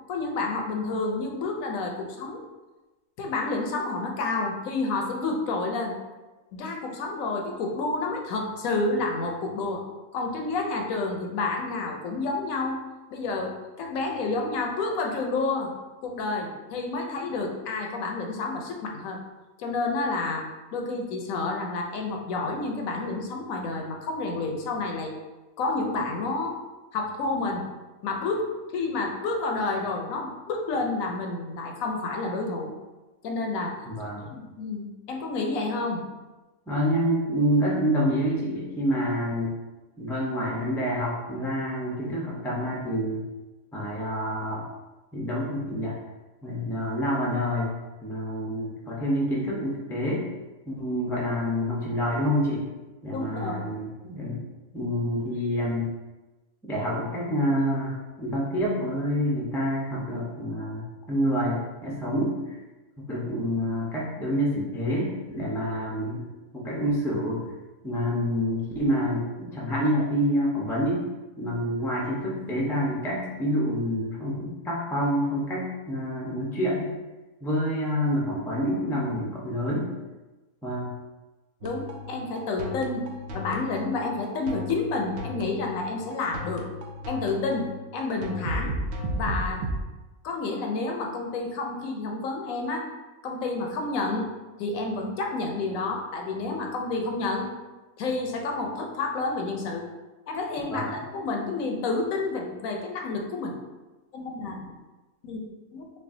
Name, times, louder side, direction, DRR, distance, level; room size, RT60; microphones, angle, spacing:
voice 1, 0.1-2.4 3.2-5.9 6.5-9.8 10.1-12.8 13.1-15.7 16.0-19.2 19.6-25.1 25.6-26.6 26.9-27.7 28.0-32.7 33.2-33.8 34.2-36.1 53.1-53.8 81.6-86.6 87.1-88.7 89.1-89.6 90.2-92.8 93.2-94.3 94.6-97.5 98.0-99.9 100.3-103.6 104.1-104.8 105.2-105.9, left 3 dB, 75° left, 2 dB, 1.0 m, -29 dB
voice 2, 33.9-34.3 36.7-39.6 40.0-43.2 43.7-44.6 45.1-46.0 46.4-47.7 48.0-50.3 50.7-52.7 53.0-54.4 54.7-55.9 56.7-62.5 63.0-66.2 66.5-67.5 67.8-71.1 71.4-76.9 77.4-79.9 80.6-80.9 100.7-100.9, equal, 5° left, -4 dB, 0.3 m, -27 dB
sound 1, 81.6-89.8, equal, 60° right, 0.7 m, -34 dB
5.3 x 2.4 x 2.6 m, 1.1 s
omnidirectional pair, 1.5 m